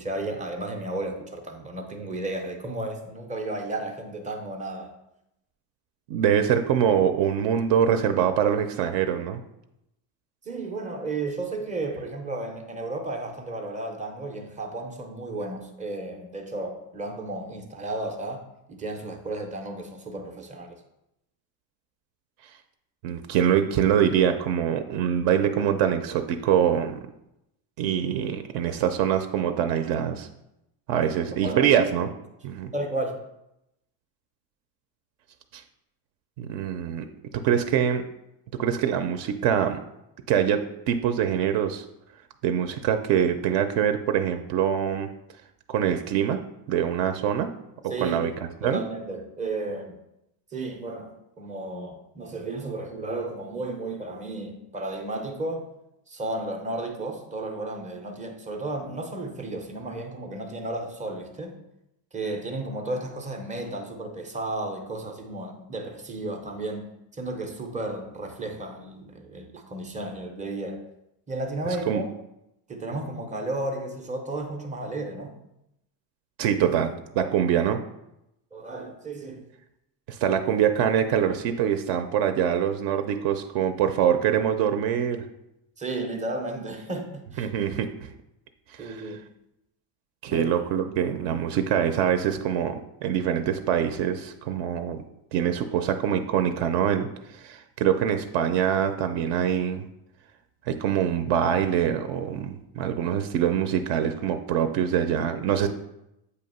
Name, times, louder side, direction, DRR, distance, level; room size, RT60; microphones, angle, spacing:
voice 1, 0.0-4.9 10.5-20.8 31.4-31.7 32.7-33.2 47.9-48.2 48.6-50.0 50.5-55.7 56.1-61.6 62.1-70.8 71.3-72.1 72.7-75.4 78.5-79.5 85.8-87.5 88.8-89.2 90.3-90.9, right 2 dB, 15° right, 2 dB, 0.5 m, -33 dB
voice 2, 6.1-9.4 23.0-27.0 27.8-30.3 30.9-32.1 32.4-32.7 35.5-35.6 36.4-37.1 37.4-38.1 38.6-39.8 40.3-41.9 42.4-45.1 45.7-46.4 46.7-47.5 48.0-48.3 48.6-48.8 71.7-72.0 76.4-77.8 80.1-85.2 87.4-87.9 88.7-89.0 90.2-95.0 95.3-99.8 100.7-105.7, right 9 dB, 60° right, 7 dB, 0.6 m, -24 dB
8.2 x 2.8 x 5.3 m, 0.85 s
cardioid pair, 160°, 49 cm